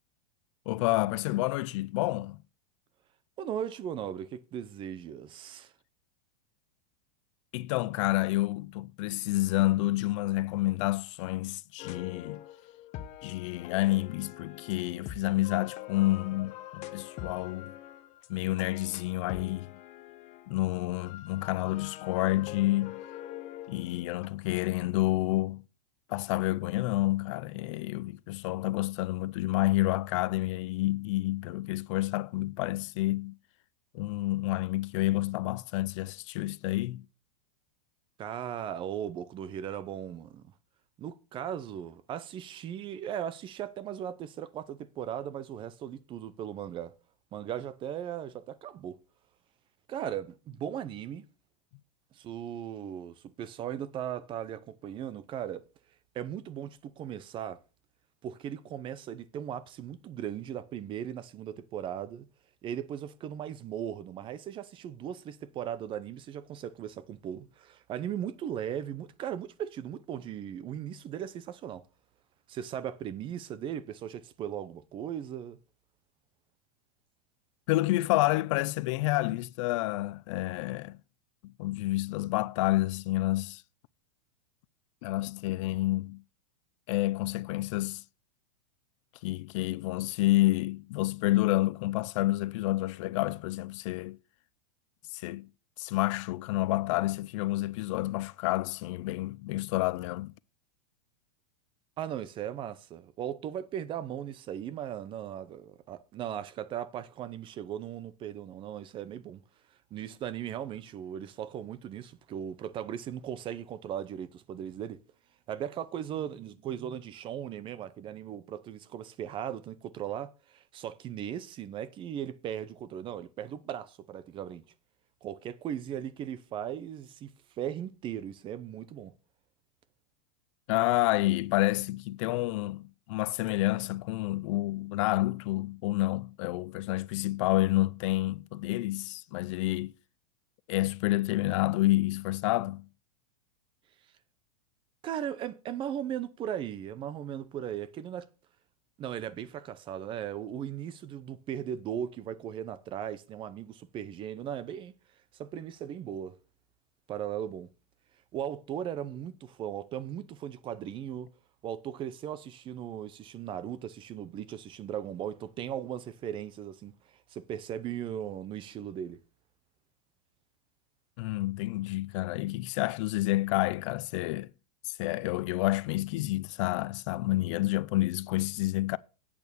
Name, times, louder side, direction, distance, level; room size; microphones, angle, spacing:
voice 1, 0.7-2.4 7.5-12.4 13.2-17.7 18.3-19.7 20.5-23.0 23.7-25.6 26.1-33.4 33.9-37.0 77.7-81.0 81.4-83.6 85.0-86.2 86.9-88.0 89.2-94.2 95.1-95.5 95.8-100.3 130.7-139.9 140.7-142.9 171.2-174.5 174.8-179.0, left 18 dB, 50° left, 0.5 m, -29 dB
voice 2, 3.4-5.7 38.2-40.4 41.0-46.9 47.3-49.0 49.9-51.3 52.1-55.6 56.1-57.6 58.2-62.3 62.6-71.8 72.5-75.6 102.0-109.4 109.9-115.0 115.5-124.6 125.2-127.3 127.6-129.1 145.0-148.3 149.0-154.9 155.3-156.4 157.1-157.7 158.3-161.3 161.6-166.9 167.3-169.2, right 10 dB, 25° right, 0.6 m, -37 dB
sound 1, 11.8-20.5 21.1-24.3, left 13 dB, 35° left, 1.0 m, -45 dB
8.6 x 6.6 x 6.8 m
supercardioid pair, 145°, 20 cm